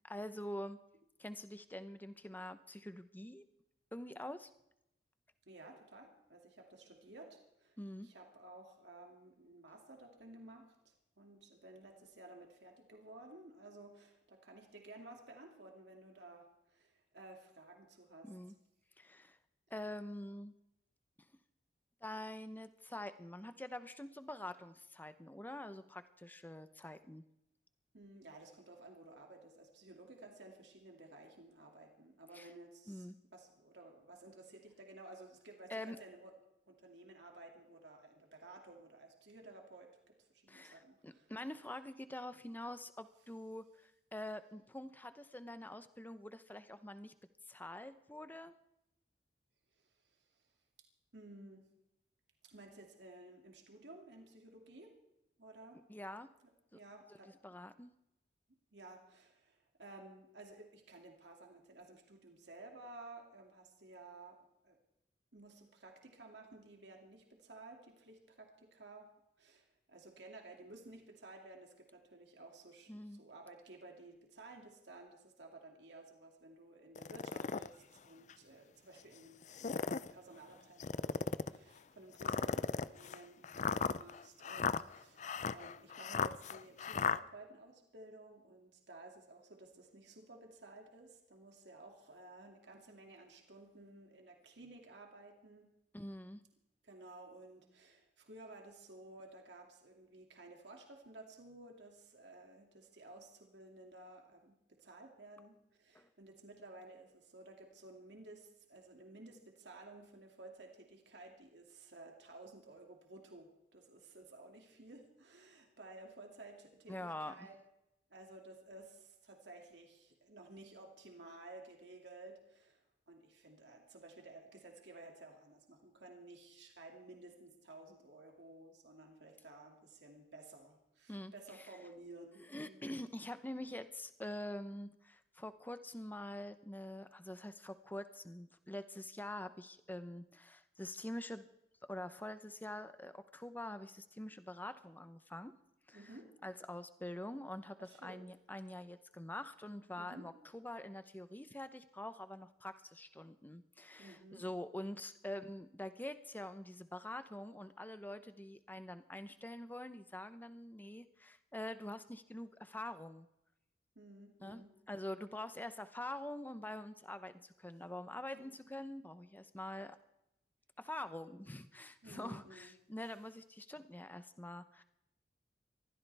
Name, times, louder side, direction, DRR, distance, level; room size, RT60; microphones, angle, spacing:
voice 1, 0.1-0.8 1.2-3.5 3.9-4.5 7.8-8.1 18.2-18.5 19.0-19.4 19.7-20.5 22.0-27.2 32.3-32.5 32.9-33.2 35.7-36.0 40.5-47.1 47.5-48.5 55.9-56.3 56.7-56.8 57.1-57.2 57.4-57.9 72.9-73.2 95.9-96.4 105.9-106.1 116.9-117.5 131.1-131.3 132.5-141.4 141.9-145.5 145.9-146.1 146.4-163.3 164.4-170.0 170.8-174.8, left 1 dB, 10° left, 11 dB, 0.8 m, -46 dB
voice 2, 5.5-7.8 8.0-18.3 27.9-33.1 33.3-36.3 36.7-41.3 49.7-50.4 51.1-51.6 52.4-54.9 55.4-55.8 56.7-57.3 58.7-64.4 64.6-64.8 65.3-69.1 69.4-95.7 96.8-117.6 118.1-133.0 145.9-146.3 147.8-148.3 150.0-150.3 154.0-154.4 164.0-164.8 168.3-168.6 172.0-172.7, right 2 dB, 75° right, 2 dB, 2.5 m, -55 dB
sound 1, 77.0-77.7 78.3-78.4 79.4-80.1 80.8-81.6 82.2-87.2, left 5 dB, 40° left, 0.5 m, -36 dB
23.0 x 15.0 x 3.5 m, 0.85 s
head